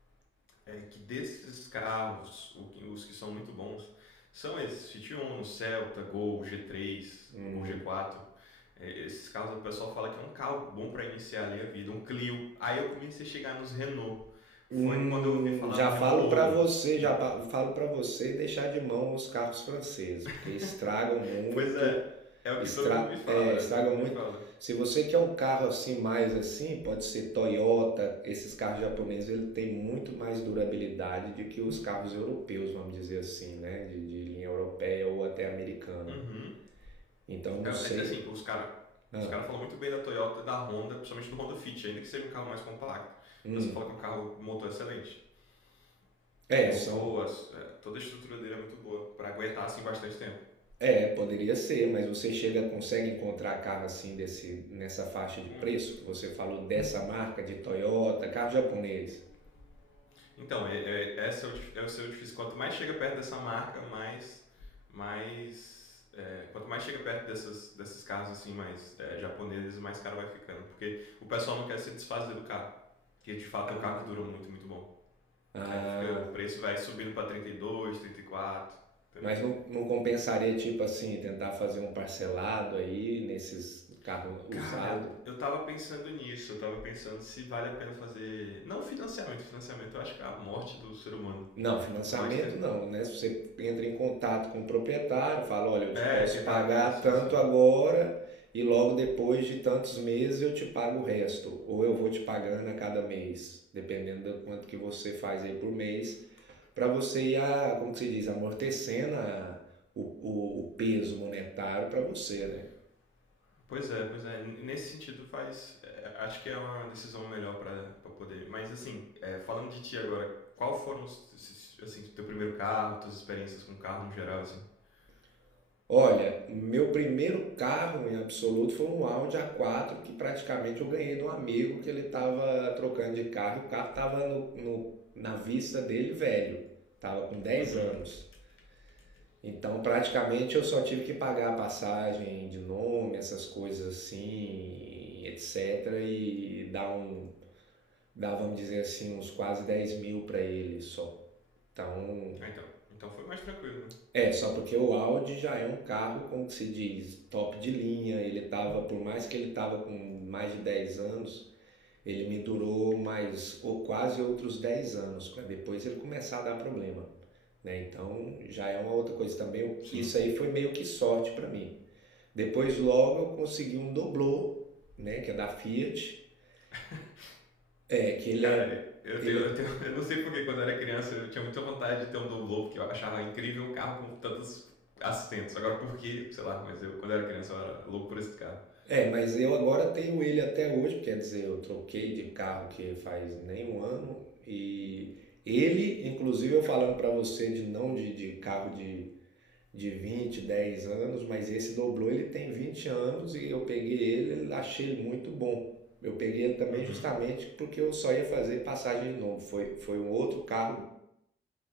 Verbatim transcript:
É que desses carros, o que- os que são muito bons, são esses. Fiat Uno, Celta, Gol, G três, Gol G quatro. É, esses carros o pessoal fala que é um carro bom para iniciar ali a vida, um Clio. Aí eu comecei a chegar nos Renault. Foi hum, quando eu ouvi falar já falo para você, já falo para você deixar de mão os carros franceses, porque estragam muito. Pois é, é o que Estra... todo mundo me fala. É, estragam muito. Fala. Se você quer um carro assim mais assim, pode ser Toyota, esses carros japoneses ele tem muito mais durabilidade do que os carros europeus, vamos dizer assim, né, de, de linha europeia ou até americana. Uhum. Então não é, sei. É assim, os caras ah. os caras falam muito bem da Toyota e da Honda, principalmente do Honda Fit, ainda que seja um carro mais compacto. Hum. Você fala que é um carro motor excelente. É, são boas. É, toda a estrutura dele é muito boa para aguentar assim bastante tempo. É, poderia ser, mas você chega, consegue encontrar carro assim desse, nessa faixa de preço que você falou dessa marca de Toyota, carro japonês. Então, é, é, essa é o, é o seu difícil. Quanto mais chega perto dessa marca, mais, mais é, quanto mais chega perto dessas, desses carros assim mais é, japoneses, mais caro vai ficando, porque o pessoal não quer se desfazer do carro. Que de fato é um carro que dura muito, muito bom. Ah. Aí fica, o preço vai subindo para trinta e dois, trinta e quatro. Mas não, não compensaria, tipo assim, tentar fazer um parcelado aí nesses carros usados? Eu tava pensando nisso, eu tava pensando se vale a pena fazer... Não financiamento, financiamento eu acho que é a morte do ser humano. Não, financiamento não, né? Se você entra em contato com o proprietário, fala, olha, eu te é, posso pagar é, tanto agora... E logo depois de tantos meses eu te pago o resto. Ou eu vou te pagando a cada mês, dependendo do quanto que você faz aí por mês, para você ir, a, como se diz, amortecendo a, o, o, o peso monetário para você, né? Pois é, pois é. Nesse sentido faz, é, acho que é uma decisão melhor para poder. Mas assim, é, falando de ti agora, qual foram assim, teu primeiro carro, tuas experiências com carro no geral, assim? Olha, meu primeiro carro em absoluto foi um Audi A quatro que praticamente eu ganhei de um amigo que ele estava trocando de carro e o carro estava no, no, na vista dele velho, estava com dez anos. Então praticamente eu só tive que pagar a passagem de nome, essas coisas assim, etcétera. E dar um, dar, vamos dizer assim, uns quase dez mil para ele só. Então... então. Então foi mais tranquilo, né? É, só porque o Audi já é um carro, como se diz, top de linha. Ele tava, por mais que ele tava com mais de dez anos, ele me durou mais, ou quase outros dez anos, para depois ele começar a dar problema, né? Então já é uma outra coisa também. Sim. Isso aí foi meio que sorte para mim. Depois logo eu consegui um Doblô, né, que é da Fiat. É, que ele é... Eu, tenho, eu, tenho, eu não sei porque quando eu era criança eu tinha muita vontade de ter um Doblô, porque eu achava incrível um carro com tantos assistentes. Agora porque, sei lá, mas eu quando eu era criança eu era louco por esse carro. É, mas eu agora tenho ele até hoje, quer dizer, eu troquei de carro que faz nem um ano e ele, inclusive eu falando para você de não de, de carro de, de vinte, dez anos, mas esse Doblô ele tem vinte anos e eu peguei ele, achei ele muito bom. Eu peguei ele também justamente porque eu só ia fazer passagem de novo. Foi, foi um outro carro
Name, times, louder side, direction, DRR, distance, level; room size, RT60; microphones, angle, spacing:
voice 1, 0.7-8.1 8.4-16.6 17.0-17.1 20.2-20.7 21.2-22.0 22.4-24.4 31.7-32.0 36.1-36.5 37.6-38.7 39.3-45.2 46.7-50.3 55.5-55.7 56.8-56.9 59.3-59.4 60.2-64.4 64.9-72.6 73.2-74.8 75.6-78.6 79.1-79.3 84.0-84.2 84.5-85.0 85.3-91.4 92.1-92.5 95.9-97.1 113.7-117.9 118.2-120.3 120.6-124.6 137.6-137.9 152.4-152.6 153.0-153.9 158.7-158.8 169.8-170.1 176.7-177.4 178.4-178.8 179.0-184.6 185.0-188.5 206.7-207.1, left 3 dB, 90° left, 0 dB, 0.5 m, -38 dB
voice 2, 7.3-7.8 14.7-21.9 22.6-24.2 24.6-36.2 37.3-38.1 39.1-39.3 43.4-43.8 46.5-47.1 49.5-49.6 50.8-59.2 73.7-74.2 75.5-76.2 79.2-85.1 91.6-106.1 106.5-109.6 110.0-112.6 125.9-134.8 135.2-136.6 137.0-138.2 139.4-147.3 148.2-151.1 151.8-152.4 154.1-161.4 162.1-167.0 167.6-171.7 172.3-174.5 175.0-176.1 177.9-178.6 179.2-179.5 188.9-195.1 195.5-199.0 199.7-205.6 206.0-210.8, right 4 dB, 65° right, 3 dB, 0.5 m, -32 dB
2.3 x 2.3 x 2.7 m, 0.78 s
cardioid pair, 45°, 20 cm